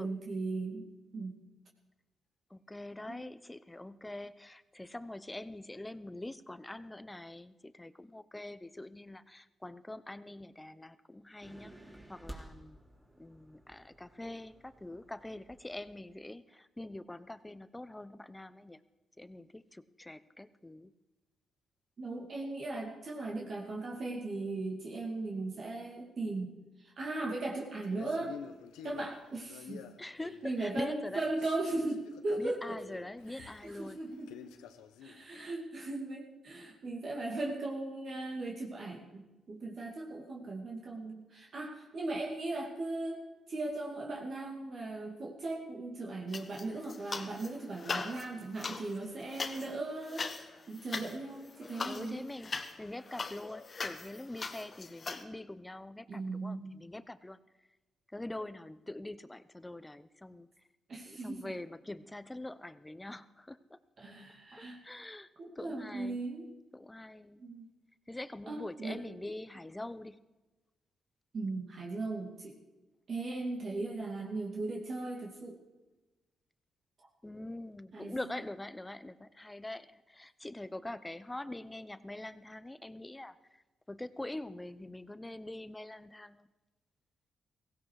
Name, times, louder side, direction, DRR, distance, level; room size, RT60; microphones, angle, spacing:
voice 1, 0.0-1.3 3.1-3.2 22.0-28.4 28.8-29.8 30.4-32.8 33.3-34.3 35.0-43.2 43.5-50.3 50.7-52.3 56.1-56.7 60.9-61.4 64.0-64.8 65.4-66.5 67.4-67.7 68.5-69.0 71.3-72.6 73.1-75.6 77.0-77.1 77.9-78.2, right 2 dB, 55° right, -1 dB, 2.6 m, -38 dB
voice 2, 2.5-11.7 12.1-12.8 13.2-18.8 19.2-20.9 30.0-31.3 32.4-34.1 35.2-35.6 51.8-57.4 58.1-60.5 61.0-63.8 64.5-65.3 65.5-66.2 66.7-67.4 68.1-70.2 77.2-83.6 83.9-86.5, left 1 dB, 15° left, 15 dB, 0.8 m, -44 dB
sound 1, 11.4-16.2, right 1 dB, 10° right, 3.1 m, -53 dB
Male speech man speaking, 27.8-30.8 31.1-35.2, left 8 dB, 85° left, 1.0 m, -50 dB
sound 2, 46.3-47.5 47.8-55.2, left 4 dB, 45° left, 1.4 m, -40 dB
16.5 x 16.0 x 4.8 m, 1.1 s
supercardioid pair, 55°, 0 cm